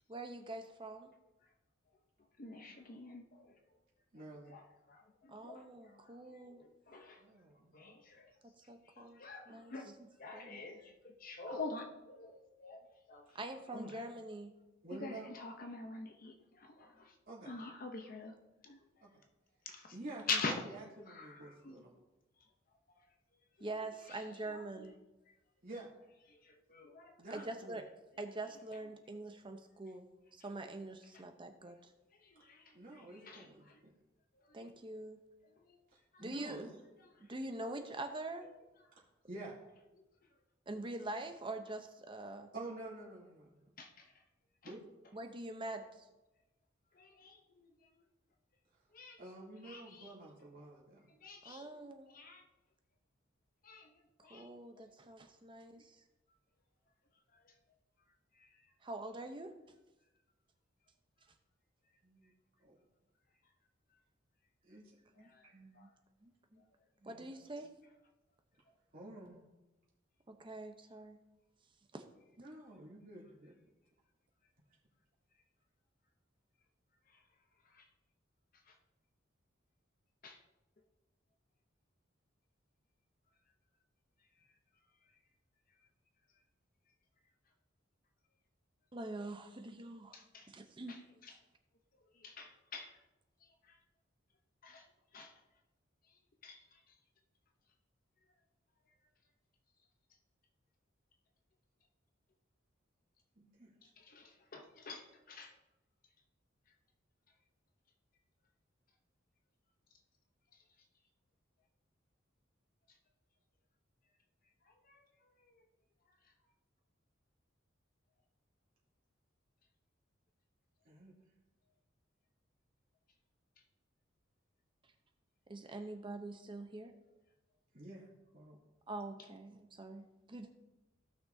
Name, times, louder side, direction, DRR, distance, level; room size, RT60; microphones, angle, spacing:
voice 1, 0.1-1.1 5.3-6.6 8.7-10.1 10.3-10.6 13.3-14.5 23.6-24.9 27.3-27.8 28.2-30.1 30.3-31.9 34.5-35.2 36.2-36.7 37.3-38.5 40.7-42.5 45.1-46.0 51.4-52.1 54.3-56.0 58.8-59.5 65.2-65.9 66.2-66.6 67.0-67.7 70.3-71.2 71.9-72.0 88.9-91.0 125.5-126.9 128.9-130.5, right 2 dB, 25° right, 6 dB, 0.7 m, -45 dB
voice 2, 2.4-3.5 4.5-7.2 7.7-8.3 8.9-9.9 10.2-13.3 13.7-13.9 14.9-17.1 17.5-18.3 18.6-18.8 19.7-20.0 20.3-20.6 21.1-21.8 23.6-24.2 24.5-24.9 26.3-27.4 32.2-33.8 35.7-35.8 36.1-36.2 43.8-44.1 44.6-44.7 46.9-47.7 48.9-49.2 49.6-50.1 51.2-51.7 52.1-52.4 53.6-53.9 54.2-54.5 57.3-57.4 58.4-58.5 65.2-65.4 65.7-65.9 77.7-77.9 78.7-78.8 80.2-80.4 90.1-90.5 90.9-91.3 92.1-93.0 93.7-93.8 94.6-94.9 95.1-95.3 96.4-96.8 104.0-105.5 114.7-115.0 115.4-115.5, left 3 dB, 45° left, 4 dB, 0.8 m, -46 dB
voice 3, 4.1-4.5 7.2-7.8 13.7-13.9 14.8-15.3 17.3-17.5 19.0-19.1 19.9-21.9 25.6-25.9 27.2-27.8 32.7-33.9 36.2-36.7 37.2-37.3 39.3-39.6 42.5-43.7 44.6-44.8 49.2-51.0 62.0-62.3 62.6-62.8 64.6-64.8 65.4-65.5 67.1-67.3 68.9-69.4 72.4-73.5 103.4-103.7 120.8-121.1 127.7-128.6, right 2 dB, 50° right, -6 dB, 2.9 m, -49 dB
16.5 x 5.9 x 2.7 m, 1.0 s
head